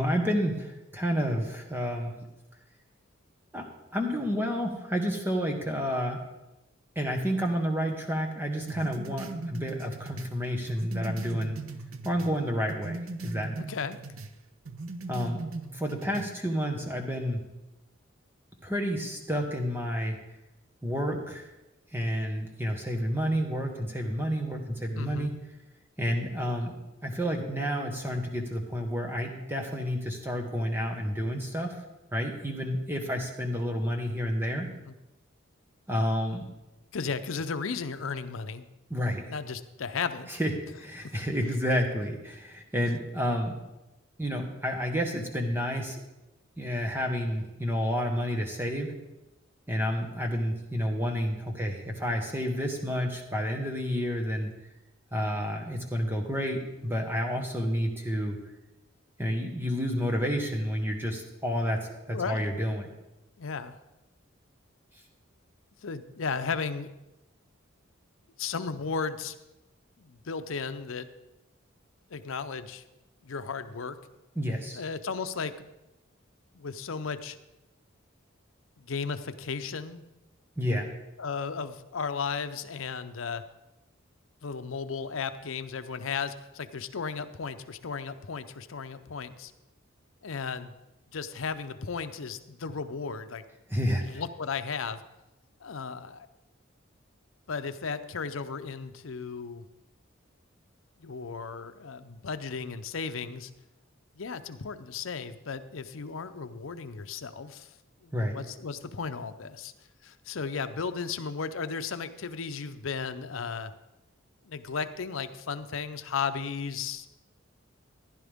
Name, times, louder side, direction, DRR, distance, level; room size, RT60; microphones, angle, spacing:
voice 1, 0.0-2.1 3.5-3.7 3.9-6.2 6.9-11.6 12.0-13.5 15.1-15.4 15.7-17.4 18.6-20.2 20.8-21.5 21.9-25.3 26.0-26.8 27.0-31.7 32.1-34.7 35.9-36.5 38.9-39.3 40.4-40.5 40.8-43.6 44.2-46.0 46.6-48.9 49.7-54.5 55.1-58.4 59.2-62.9 74.3-74.8 80.6-80.9 93.7-94.0 108.1-108.4, equal, 10° right, 3 dB, 1.3 m, -30 dB
sound 1, 8.7-12.4 12.7-14.3 14.6-16.3, right 2 dB, 85° right, 0.8 m, -39 dB
voice 2, 13.6-14.0 25.0-25.3 34.7-34.9 36.9-38.7 39.3-40.3 41.0-41.1 62.1-62.5 63.4-63.8 65.8-66.9 68.4-69.4 70.0-71.1 72.1-72.8 73.2-74.0 74.7-75.6 76.5-77.4 78.8-80.0 81.2-83.4 84.4-89.5 90.2-90.7 91.1-93.4 94.0-95.0 95.6-96.3 97.5-99.7 101.0-103.5 104.1-107.7 108.0-109.7 110.0-113.7 114.5-117.1, left 5 dB, 80° left, 10 dB, 0.6 m, -35 dB
15.0 x 10.5 x 3.6 m, 0.99 s
head